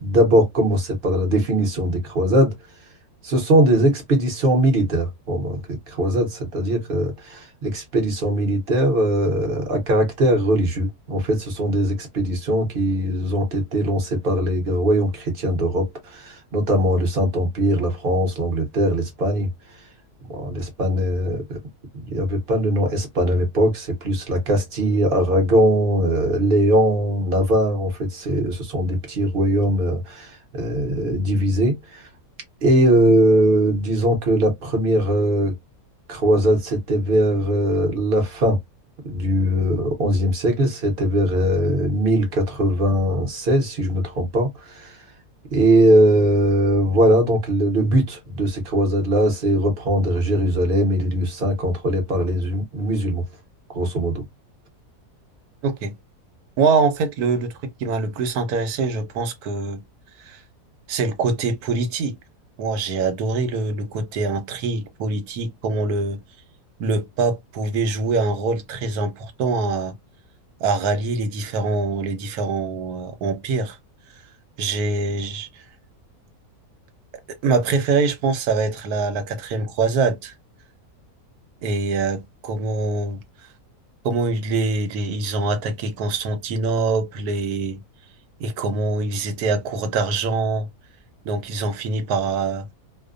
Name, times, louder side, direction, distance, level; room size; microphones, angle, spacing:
voice 1, 0.0-2.6 3.2-19.5 20.3-21.6 21.9-32.1 32.6-35.5 36.1-38.6 39.0-45.0 45.5-53.2 53.7-54.2, right 1 dB, 45° right, 0.9 m, -20 dB
voice 2, 55.6-56.0 56.6-57.5 57.8-59.8 60.2-60.4 60.9-62.2 62.6-66.2 66.8-69.9 70.6-73.8 74.6-75.6 77.4-80.3 81.6-83.2 84.0-87.8 88.4-90.7 91.2-92.7, right 3 dB, 80° right, 1.1 m, -24 dB
2.6 x 2.2 x 2.4 m
omnidirectional pair, 1.6 m